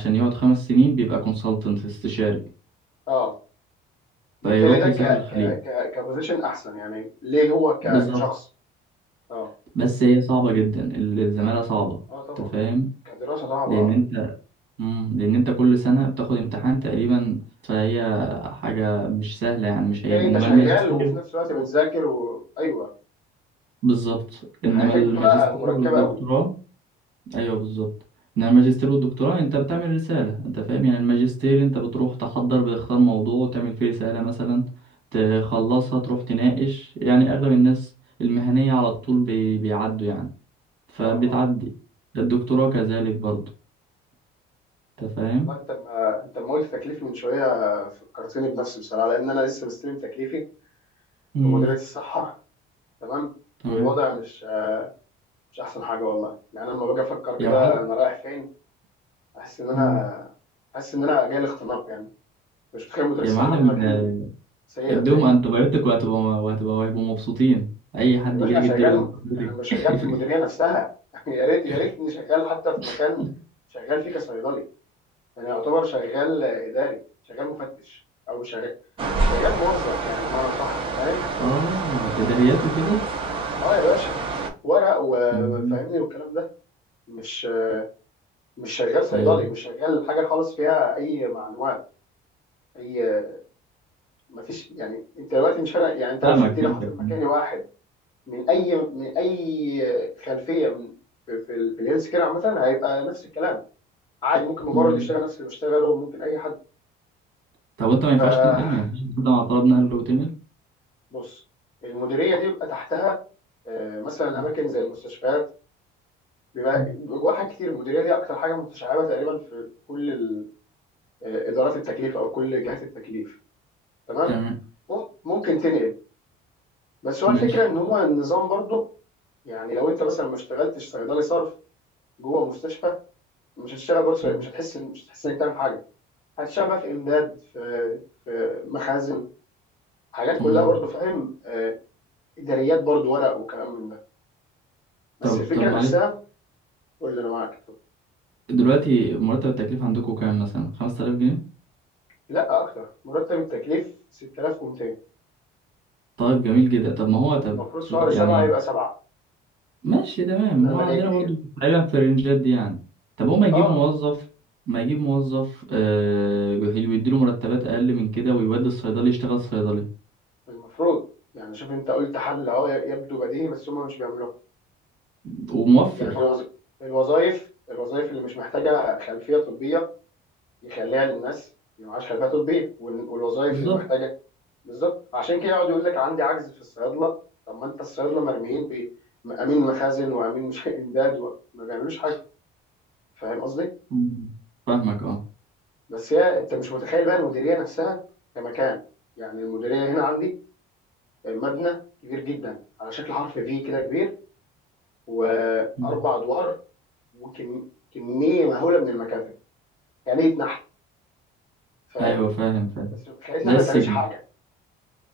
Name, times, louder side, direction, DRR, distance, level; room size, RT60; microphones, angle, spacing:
voice 1, 0.0-2.4 4.4-5.5 7.8-8.2 9.7-12.0 12.4-12.9 13.7-14.3 14.8-17.4 17.6-21.1 23.8-26.5 27.3-27.9 28.4-34.6 35.1-37.9 38.2-40.3 40.9-41.7 42.1-43.4 45.0-45.5 51.3-51.7 53.6-53.9 57.4-57.8 59.7-60.0 63.2-64.2 64.9-67.6 67.9-69.0 69.3-70.1 71.7-71.8 72.8-73.0 81.4-83.0 85.3-85.7 89.1-89.4 96.2-96.7 97.0-97.1 104.7-105.0 107.8-110.3 116.7-116.8 124.3-124.5 127.3-127.5 134.2-134.3 140.4-140.7 145.2-145.9 148.5-151.4 156.2-158.4 159.8-162.8 163.2-164.1 164.7-169.8 175.2-176.2 183.5-183.8 193.9-194.3 194.7-195.2 205.8-206.0 212.0-212.9 213.4-214.0, right 4 dB, 60° right, 1 dB, 1.6 m, -21 dB
voice 2, 4.6-8.4 9.3-9.5 12.1-12.5 13.0-13.9 20.1-22.9 24.7-26.2 41.0-41.4 45.4-47.9 48.1-50.4 51.4-52.3 53.0-53.3 53.7-54.9 55.5-58.5 59.3-60.3 60.7-62.1 62.7-64.1 64.8-65.2 68.3-69.0 69.4-70.9 71.3-73.2 73.7-74.6 75.4-77.0 77.3-78.0 78.3-78.7 79.2-81.2 83.6-84.2 84.6-86.4 87.1-87.8 88.6-91.8 92.8-93.4 94.3-97.6 98.3-100.9 101.3-103.6 104.2-106.5 108.2-108.9 111.1-111.4 111.8-113.2 113.6-115.4 116.5-120.4 121.2-123.3 124.1-124.3 124.9-125.9 127.0-128.8 129.5-131.5 132.2-132.9 133.6-135.8 136.4-138.0 138.3-139.2 140.1-141.7 142.4-144.0 145.2-146.1 147.0-147.5 152.3-153.8 154.4-154.9 157.4-158.9 160.5-161.3 163.5-163.8 170.5-171.0 171.3-174.3 176.0-176.4 176.8-177.4 177.7-179.8 180.6-181.4 181.8-184.1 184.7-186.5 186.8-187.1 187.5-188.8 189.2-192.1 193.2-193.7 195.9-198.0 198.3-198.8 199.2-200.3 201.2-201.8 202.0-204.1 205.1-206.5 207.1-207.6 207.9-209.2 210.1-210.6 211.9-212.2 213.2-214.1, left 2 dB, 25° left, -6 dB, 1.0 m, -24 dB
sound 1, 79.0-84.5, right 3 dB, 30° right, 0.5 m, -27 dB
3.2 x 2.7 x 2.6 m, 0.33 s
cardioid pair, 170°, 19 cm